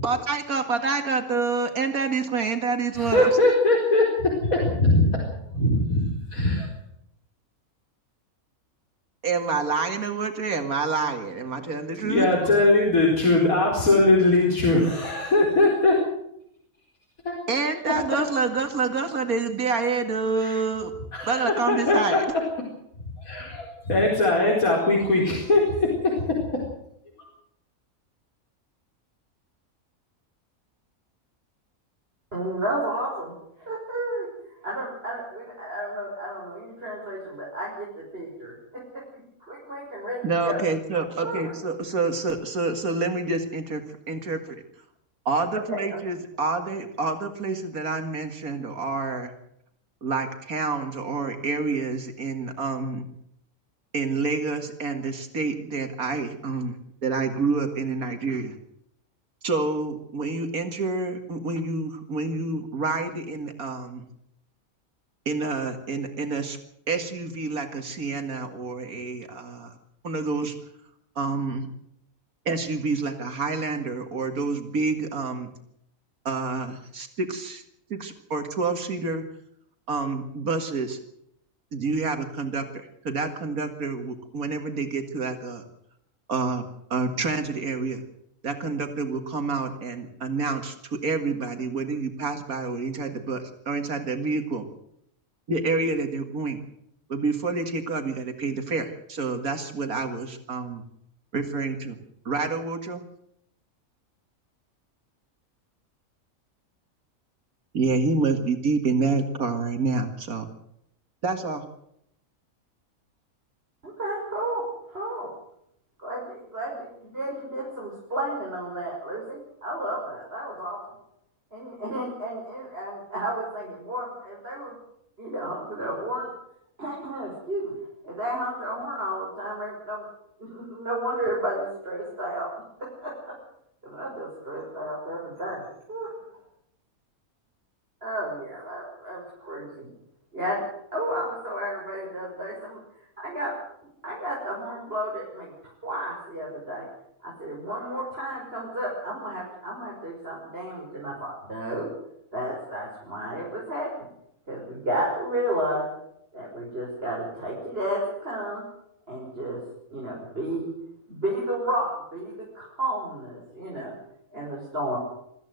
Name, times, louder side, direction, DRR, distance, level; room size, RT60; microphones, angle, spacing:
voice 1, 0.0-3.3 9.2-12.3 17.5-20.9 21.2-22.2 40.2-43.8 44.1-44.6 45.3-49.3 50.0-53.1 53.9-58.6 59.4-64.1 65.3-66.6 66.9-69.7 70.0-70.5 71.2-71.7 72.5-75.5 76.3-77.6 77.9-79.2 79.9-81.0 81.7-85.6 86.3-86.6 86.9-88.0 88.4-94.6 95.5-96.6 97.1-100.8 101.3-102.0 102.3-103.0 107.7-110.5 111.2-111.6, right 4 dB, 85° right, 6 dB, 2.5 m, -28 dB
voice 2, 3.0-5.1 5.5-6.0 6.3-6.7 12.0-16.0 17.2-17.3 20.4-20.6 21.1-22.2 23.2-26.1, left 2 dB, 75° left, -2 dB, 5.1 m, -20 dB
voice 3, 32.3-34.3 34.6-39.0 39.5-40.6 41.2-41.4 45.5-45.8 113.8-115.3 116.0-120.8 121.5-124.8 125.2-126.3 126.8-127.7 128.0-130.0 130.4-132.5 132.8-133.3 133.8-135.6 135.9-136.1 138.0-139.9 140.3-140.6 140.9-142.8 143.2-143.5 144.0-146.8 147.2-151.9 152.3-154.1 154.5-155.9 156.3-158.6 159.1-159.6 159.9-160.7 161.1-163.9 164.3-165.0, right 1 dB, 45° right, -4 dB, 6.4 m, -32 dB
24.0 x 14.5 x 8.0 m, 0.75 s
omnidirectional pair, 1.5 m